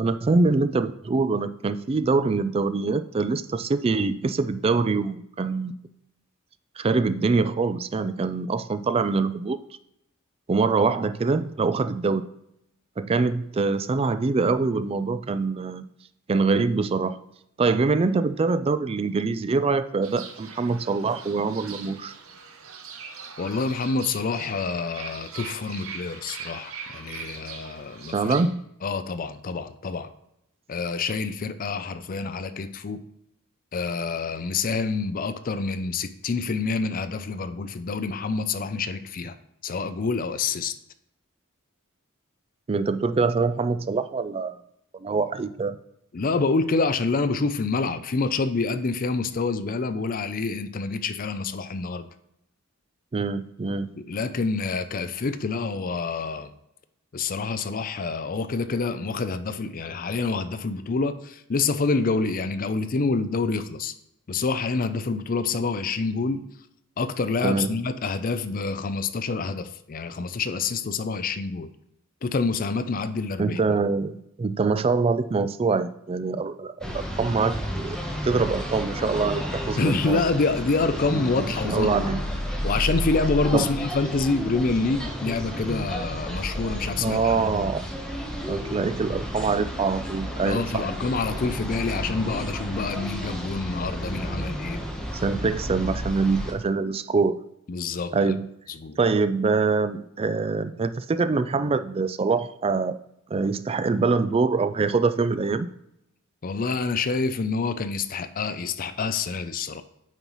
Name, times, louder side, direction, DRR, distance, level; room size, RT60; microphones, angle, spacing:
voice 1, 0.0-5.7 6.8-9.6 10.5-12.2 13.0-15.9 16.3-17.2 17.6-22.1 28.1-28.6 42.7-44.6 45.0-45.8 53.1-53.9 67.4-67.7 73.4-80.2 81.1-82.2 83.5-83.7 87.0-87.8 88.5-90.8 95.1-97.3 98.1-98.5 99.0-103.0 103.3-105.7, right 4 dB, 25° right, 12 dB, 0.3 m, -24 dB
Fowl / Bird, 20.0-28.4, right 6 dB, 65° right, 0.9 m, -41 dB
voice 2, 23.4-28.3 28.8-30.1 30.7-33.0 33.7-39.3 39.6-40.7 46.1-52.1 54.0-56.5 57.1-63.9 64.3-66.4 67.0-71.7 72.2-73.6 79.8-82.1 82.6-87.7 90.4-94.8 97.7-98.3 98.7-99.0 106.4-109.8, left 4 dB, 40° left, 11 dB, 0.5 m, -27 dB
sound 1, 76.8-96.5, equal, 5° left, 1.0 m, -32 dB
9.0 x 5.5 x 3.1 m, 0.79 s
head